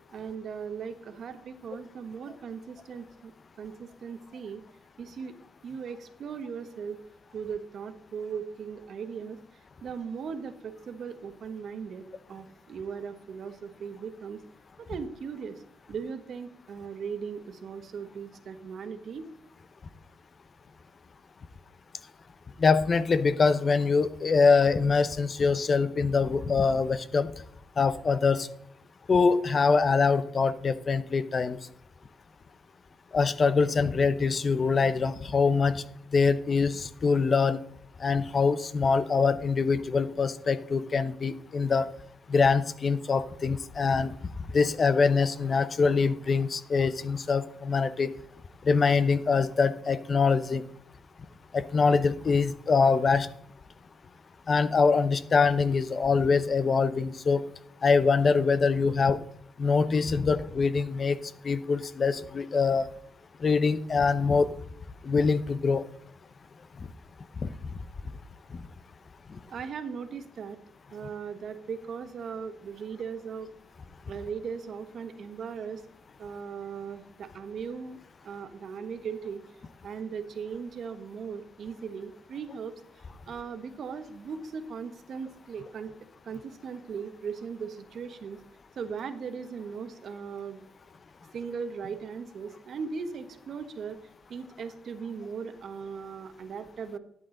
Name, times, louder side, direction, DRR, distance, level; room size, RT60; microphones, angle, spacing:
voice 1, 0.1-4.6 5.0-5.3 5.6-7.0 7.3-9.4 9.8-14.4 14.8-15.6 15.9-19.3 69.5-70.6 70.9-73.5 74.1-75.8 76.2-78.0 78.2-79.4 79.8-82.8 83.3-85.9 86.2-88.4 88.8-90.7 91.3-94.0 94.3-97.0, right 6 dB, 60° right, 9 dB, 1.2 m, -38 dB
voice 2, 22.6-27.3 27.8-28.5 29.1-31.6 33.1-35.8 36.1-37.6 38.0-41.9 42.3-44.1 44.5-48.1 48.6-50.6 51.5-53.3 54.5-57.4 57.8-59.2 59.6-61.2 61.4-62.9 63.4-64.5 65.0-65.8 67.4-67.5, left 4 dB, 40° left, 14 dB, 0.7 m, -24 dB
12.0 x 7.8 x 3.9 m, 0.67 s
cardioid pair, 90°, 0 cm